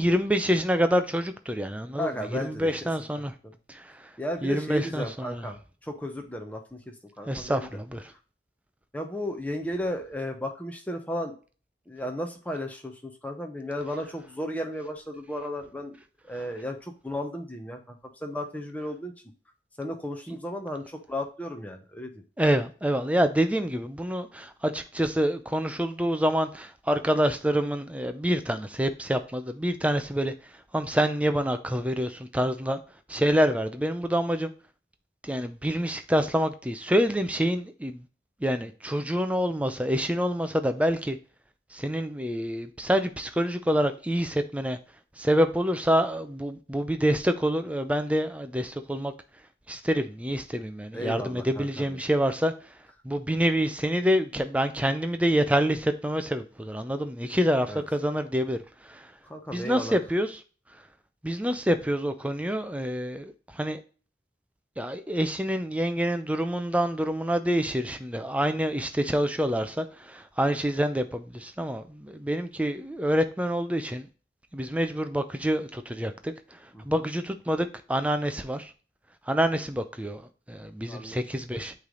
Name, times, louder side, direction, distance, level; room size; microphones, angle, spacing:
voice 1, 0.0-2.1 2.4-3.3 3.7-3.8 4.4-5.4 7.3-8.0 20.3-20.4 22.4-30.3 30.7-32.8 33.1-34.5 35.2-38.0 38.4-41.2 41.7-44.8 45.2-49.1 49.7-52.5 53.0-58.6 58.9-59.0 59.5-60.3 61.2-63.8 64.8-74.1 74.5-76.3 76.9-78.7 79.3-81.7, equal, 10° right, 0.5 m, -27 dB
voice 2, 2.0-2.9 3.4-3.5 4.2-7.8 8.9-11.4 11.9-16.0 16.3-19.1 19.8-22.2 50.9-52.0 57.7-57.8 59.2-60.0 76.7-77.0 80.9-81.2, left 1 dB, 10° left, 0.9 m, -34 dB
8.6 x 3.3 x 3.8 m
head